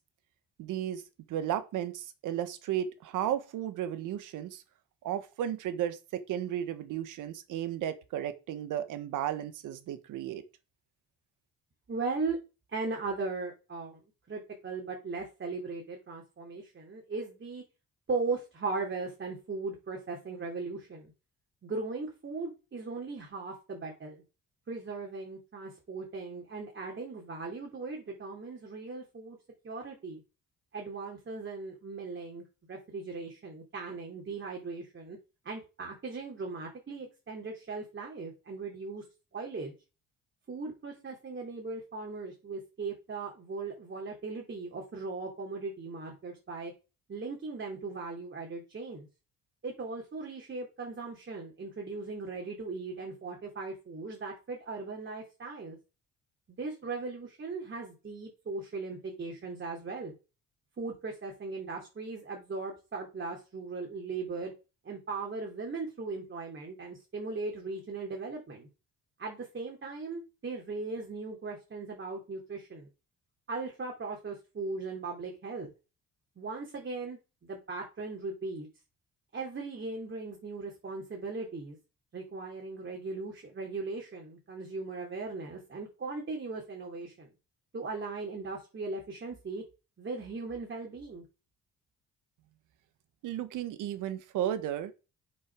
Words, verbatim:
These developments illustrate how food revolutions often trigger secondary revolutions aimed at correcting the imbalances they create. Well, another um, critical but less celebrated transformation is the post harvest and food processing revolution. Growing food is only half the battle. Preserving, transporting, and adding value to it determines real food security. Advances in milling, refrigeration, canning, dehydration, and packaging dramatically extended shelf life and reduced spoilage. Food processing enabled farmers to escape the vol- volatility of raw commodity markets by linking them to value added chains. It also reshaped consumption, introducing ready to eat and fortified foods that fit urban lifestyles. This revolution has deep social implications as well. Food processing industries absorb surplus rural labor, empower women through employment, and stimulate regional development. At the same time, they raise new questions about nutrition, ultra processed foods, and public health. Once again, the pattern repeats. Every gain brings new responsibilities, requiring regulution, regulation, consumer awareness, and continuous innovation to align industrial efficiency with human well being. Looking even further,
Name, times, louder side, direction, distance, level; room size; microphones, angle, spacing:
voice 1, 0.6-1.0 1.3-4.6 5.0-10.4 93.2-94.9, right 11 dB, 90° right, 1.6 m, -34 dB
voice 2, 11.9-12.4 12.7-14.0 14.3-17.6 18.1-21.1 21.6-24.2 24.7-29.4 29.6-30.2 30.7-32.4 32.7-35.2 35.5-39.0 39.3-39.7 40.5-46.7 47.1-49.1 49.6-55.8 56.5-60.1 60.8-64.5 64.9-68.7 69.2-72.9 73.5-75.7 76.4-78.7 79.3-81.8 82.1-87.3 87.7-89.6 90.0-91.2, right 3 dB, 40° right, 3.6 m, -38 dB
8.6 x 6.4 x 6.3 m
cardioid pair, 90°, 30 cm